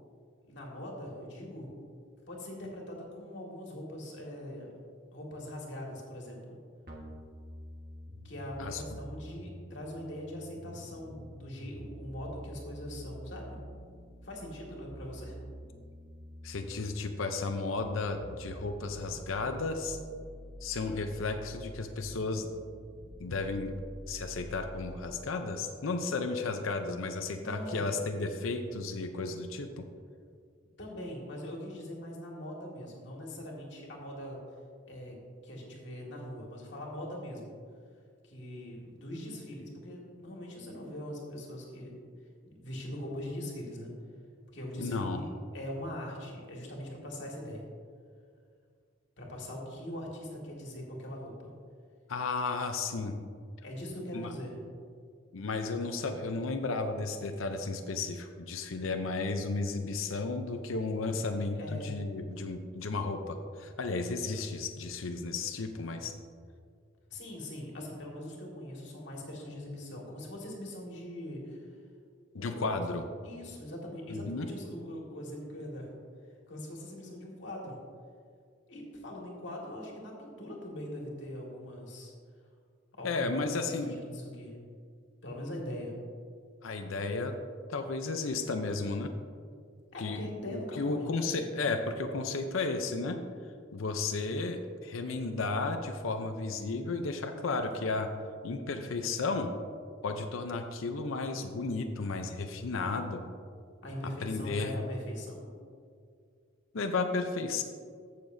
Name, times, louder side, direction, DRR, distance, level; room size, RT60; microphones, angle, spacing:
voice 1, 0.5-1.7 2.3-4.7 5.1-6.6 8.2-13.6 14.2-15.4 27.3-28.0 30.8-34.4 34.9-35.2 35.4-37.5 38.2-41.9 42.4-43.9 44.5-45.3 45.5-47.7 49.2-51.5 53.6-54.7 61.6-61.9 67.1-71.6 72.3-72.8 73.2-75.9 76.5-77.8 78.7-82.1 82.9-84.5 85.2-85.9 89.9-91.2 103.8-105.5, left 1 dB, 60° left, -2 dB, 2.0 m, -41 dB
sound 1, 6.9-24.9, equal, 45° right, 1.4 m, -47 dB
voice 2, 16.4-20.0 20.6-22.5 23.2-23.7 24.1-29.7 44.8-45.2 52.1-53.2 54.1-54.3 55.3-66.1 72.3-73.0 74.1-74.5 83.0-84.0 86.6-87.3 87.7-89.1 90.0-93.2 93.7-98.1 98.4-99.5 100.0-103.2 104.0-104.8 106.7-107.6, left 3 dB, 85° left, 6 dB, 0.6 m, -33 dB
15.0 x 6.8 x 2.7 m, 2.2 s
head